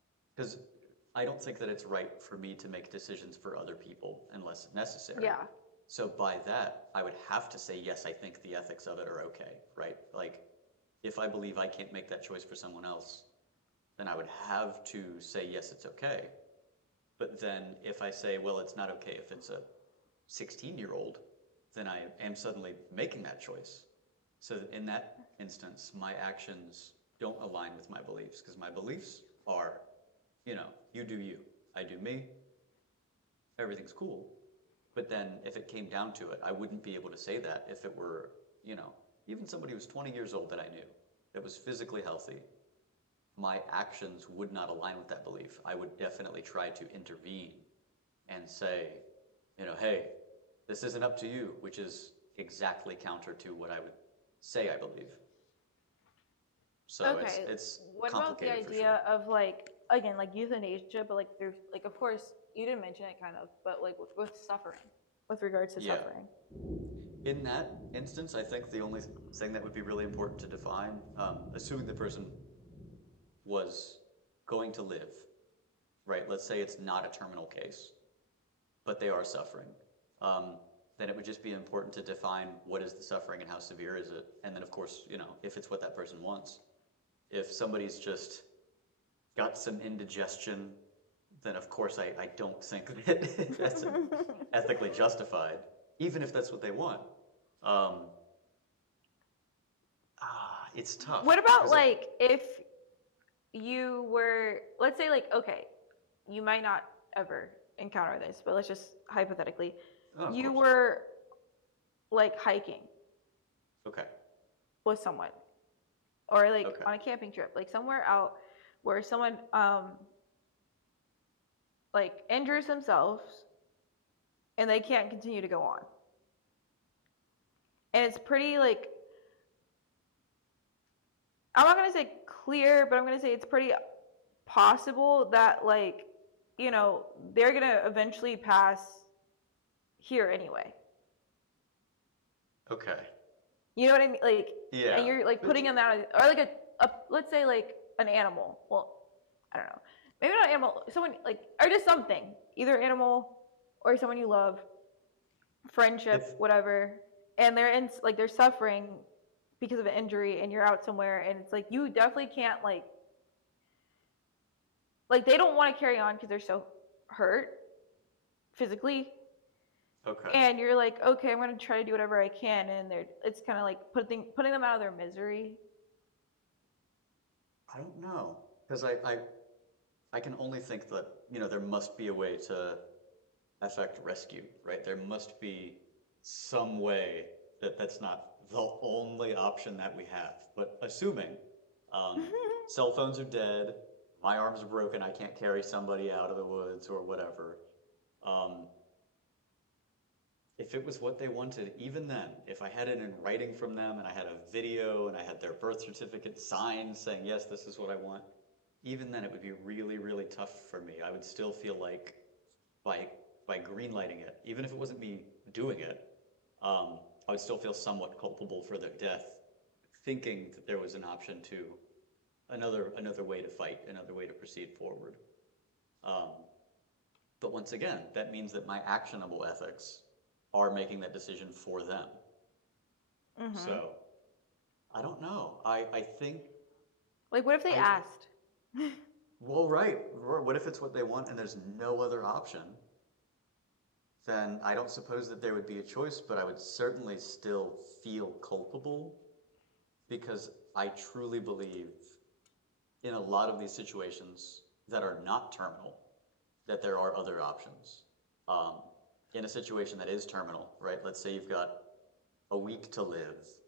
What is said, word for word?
Because I don't think that it's right for me to make decisions for other people unless necessary. Yeah. So by that, I would have to say, yes, I think the ethics of it are okay, right? Like, if I believe I can't make that choice for someone else, then I would have to say, yes, it's okay. But then if I say, well, it's not okay if it's a sixteen-year-old, then I am suddenly making that choice. So in that instance, my actions don't align with my beliefs, because my beliefs are, you know, you do you, I do me, everything's cool. But then if it came down to it, I wouldn't be able to say that if it were, you know, even somebody who was twenty years old that I knew, that was physically healthy. My actions would not align with that belief. I would definitely try to intervene and say, you know, hey, this isn't up to you, which is exactly counter to what I would say I believe. So okay. it's, it's what about the idea sure. of like, again, like euthanasia, but like there's like, of course, you didn't mention it kind of, but like with, with suffering, with regards to yeah. suffering. In that instance, I think the only thing that would be really important to define, um, assuming the person was going to live, right? Let's say it's not a terminal case, but they are suffering. Um, then it would just be important to define what is the suffering and how severe is it. And then of course, you know, if it's what that person wants. If somebody's just got some indigestion, then of course I, I don't think that that's ethically justified, even if that's what they want. Um, ah, it's tough. What about like it, if you were, let's say like, okay, you might not ever encounter this, but let's just hypothetically, oh, you course. were like hiking. Okay. With someone. Or like okay. on a camping trip, like somewhere out where someone um, like injures themselves and they can't continue to go on. And it's pretty like, I'm not going to say clear, but I'm going to say it's pretty possible that like, you know, they're going to eventually pass here anyway. Okay. You know what I mean? Like, yeah. And you're like putting them that, or like a, a, let's say like an animal. Well, I don't know. Maybe not an animal, someone like, or just something. Either animal or someone you love, friendship, if, whatever. And they're in, like, they're suffering because of an injury and you're out somewhere and it's like, you definitely can't like, like they don't want to carry on because they're so hurt physically. Okay. And you're like, okay, I'm going to try to do whatever I can. And they're, it's kind of like putting, putting them out of their misery. I don't know. Because I, I, I can only think that, you know, there must be a way to affect rescue, right? There must be some way that that's not the only option that we have. But assuming um, cell phones are dead, my arms are broken, I can't carry somebody out of the woods or whatever. Um, if it was what they wanted, even then, if I had it in writing from them and I had a video and I had their birth certificate signed saying, yes, this is what I want, even then it would be really, really tough for me. I would still feel like by, by green-lighting it, even if it wasn't me doing it, um, I would still feel somewhat culpable for their death, thinking that there was an option to another, another way to fight, another way to proceed forward. Um, but once again, that means that my actionable ethics are making that decision for them. Mm-hmm. So, I don't know. I, I think... Like, what if they I, asked? Well, right. What if it's what they want and there's no other option? Then I don't suppose that there would be a choice, but I would certainly still feel culpable because I truly believe in a lot of these situations that are not terminal, that there are other options. Um, in a situation that is terminal, right? Let's say you've got a week to live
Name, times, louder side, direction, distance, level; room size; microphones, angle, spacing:
voice 1, 1.1-5.3 5.9-10.3 11.0-13.2 14.0-16.3 17.2-19.6 20.3-21.1 21.8-23.8 24.4-25.0 25.4-26.9 27.2-28.3 28.5-29.2 29.5-29.8 30.5-31.4 31.7-32.2 33.6-34.2 35.0-38.2 38.6-38.9 39.3-40.8 41.3-42.4 43.4-47.5 48.3-49.0 49.6-50.1 50.7-52.1 52.4-53.9 54.4-55.1 56.9-57.8 58.1-58.8 65.8-66.0 67.2-67.7 67.9-69.1 69.3-72.3 73.5-74.0 74.5-75.1 76.1-77.9 78.9-79.7 80.2-80.6 81.0-86.6 87.3-88.4 89.4-90.7 91.4-93.9 94.5-95.6 96.0-97.0 97.6-98.1 100.2-101.3 101.6-101.8 110.1-110.5 113.9-114.1 142.7-143.1 144.7-145.1 145.4-145.5 170.0-170.3 177.7-178.3 178.7-179.2 180.1-182.8 183.6-185.7 186.2-187.3 187.6-188.2 188.5-191.4 191.9-192.3 192.7-193.7 194.2-197.5 198.2-198.7 200.7-208.2 208.8-212.0 212.8-213.1 213.5-215.2 215.5-216.0 216.6-217.0 217.3-219.2 220.1-221.7 222.5-225.1 226.0-226.5 227.4-230.0 230.5-232.1 233.6-233.9 234.9-236.4 237.7-237.8 239.4-242.8 244.3-247.7 248.0-249.1 250.1-250.5 250.7-251.9 253.0-254.6 254.9-255.9 256.7-258.0 258.5-258.8 259.3-261.7 262.5-263.4, right 2 dB, 70° right, 0.8 m, -37 dB
voice 2, 5.2-5.5 57.0-57.5 57.9-59.5 59.9-62.2 62.6-64.8 65.4-66.3 93.7-94.4 101.2-102.5 103.5-105.6 106.3-106.8 107.1-107.5 107.8-108.8 109.1-109.7 110.3-111.0 112.1-112.8 114.9-115.3 116.3-118.3 118.8-120.0 121.9-123.2 124.6-125.8 127.9-128.8 131.5-133.8 134.5-135.9 136.6-138.8 140.1-140.6 143.8-144.5 144.9-146.5 146.8-147.6 148.0-148.9 149.5-149.7 150.2-153.2 153.8-154.6 155.7-157.0 157.4-159.0 159.6-162.8 165.1-166.6 167.1-167.5 168.6-169.0 170.3-175.6 192.2-192.7 233.4-233.8 237.3-238.0 238.7-239.0, left 7 dB, 60° left, 0.4 m, -28 dB
sound 1, 66.5-73.3, equal, ahead, 2.1 m, -48 dB
16.0 x 10.5 x 2.8 m
head